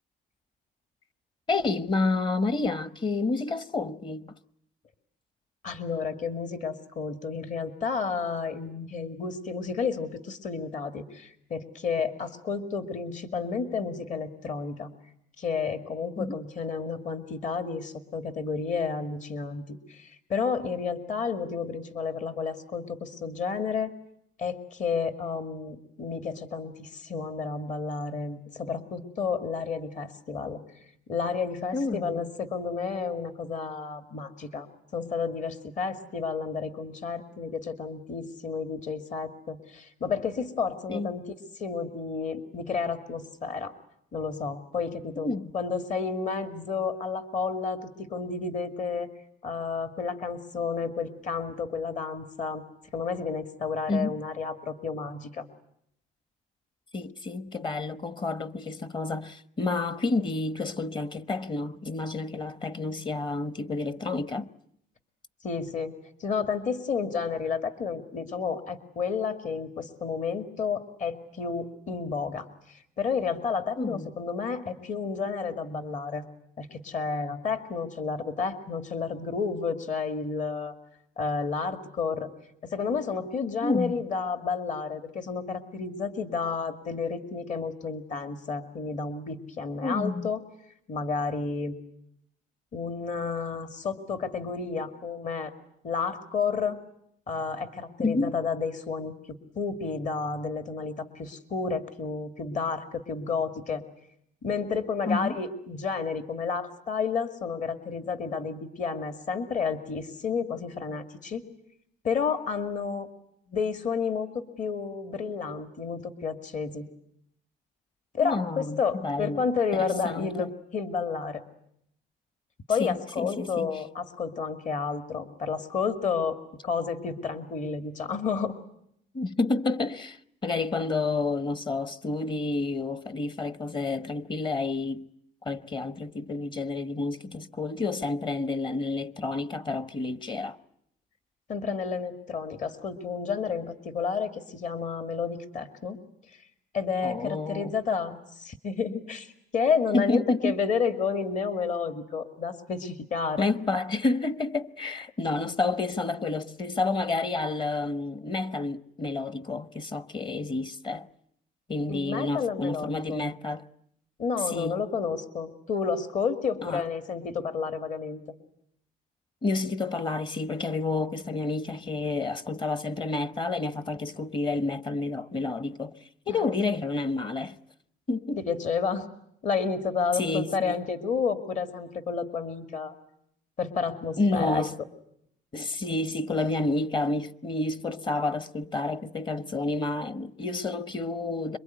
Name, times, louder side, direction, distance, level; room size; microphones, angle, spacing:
voice 1, 1.5-4.3 16.2-16.4 31.7-32.2 40.9-41.1 45.2-45.5 53.9-54.1 56.9-64.5 73.8-74.1 83.6-84.0 89.8-90.3 98.0-98.4 105.0-105.4 118.2-119.4 119.7-120.5 122.8-123.7 129.1-130.2 130.4-135.1 135.4-140.6 147.0-147.7 149.9-150.5 153.4-161.1 161.7-163.6 164.5-164.8 166.6-166.8 169.4-175.9 176.3-177.6 178.1-178.4 180.1-180.8 184.2-184.8 185.5-191.6, left 3 dB, 30° left, 1.1 m, -29 dB
voice 2, 5.6-14.9 15.4-23.9 24.4-30.6 31.1-41.2 41.6-43.7 44.1-49.1 49.4-52.6 52.9-55.5 65.4-65.9 66.2-76.2 76.6-80.7 81.2-82.3 82.6-90.4 90.9-91.8 92.7-95.5 95.8-96.8 97.3-99.1 99.6-103.8 104.4-111.4 112.0-113.1 113.5-116.9 118.1-121.4 122.7-126.4 126.6-128.5 141.5-146.0 146.7-153.5 161.9-163.2 164.2-168.2 176.3-176.4 178.4-179.1 179.4-182.9 183.6-184.6, left 5 dB, 45° left, 2.3 m, -31 dB
26.5 x 23.5 x 9.4 m
cardioid pair, 110°, 17 cm